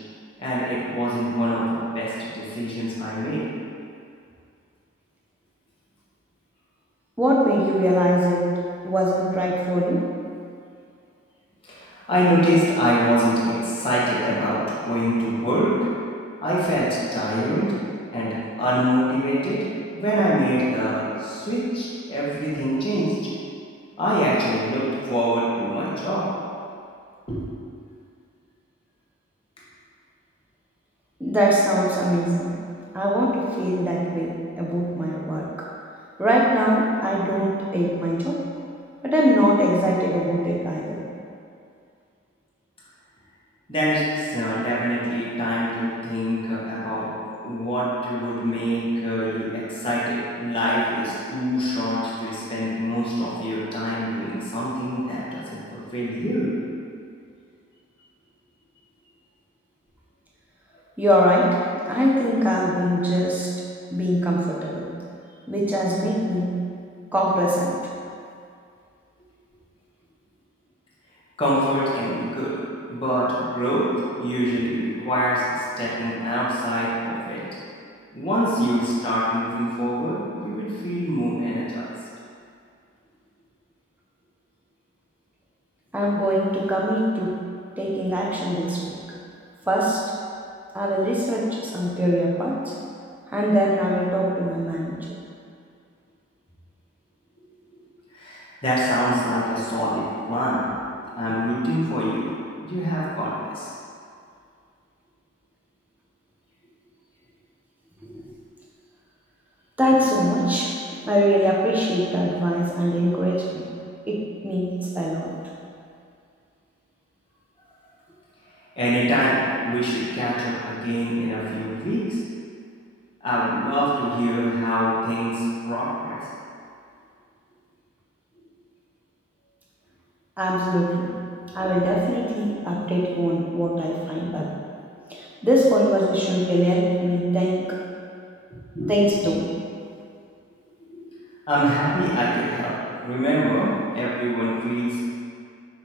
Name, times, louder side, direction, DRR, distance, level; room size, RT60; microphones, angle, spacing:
voice 1, 0.4-3.5 11.6-15.7 16.4-17.8 18.1-19.6 19.9-23.1 24.0-26.2 27.3-27.4 43.7-47.1 47.4-56.5 71.4-72.5 72.9-73.9 74.2-77.4 78.1-81.9 97.7-97.8 98.1-100.7 101.1-102.3 102.6-103.7 118.8-122.2 123.2-126.2 131.4-131.5 138.7-138.9 140.9-141.0 141.5-142.7 143.0-145.0, equal, 25° left, -7 dB, 1.4 m, -24 dB
voice 2, 7.2-8.5 8.8-10.1 31.2-32.6 32.9-35.7 36.2-38.4 39.0-41.0 61.0-61.6 61.9-63.5 63.9-64.9 65.5-66.5 67.1-67.8 85.9-87.4 87.8-89.0 89.7-90.0 90.7-92.7 93.3-95.0 108.0-108.3 109.8-110.8 111.1-113.7 114.1-115.3 130.4-131.1 131.5-134.5 135.1-137.8 138.9-139.5, equal, 10° right, -4 dB, 0.8 m, -22 dB
6.1 x 5.2 x 3.0 m, 2.3 s
head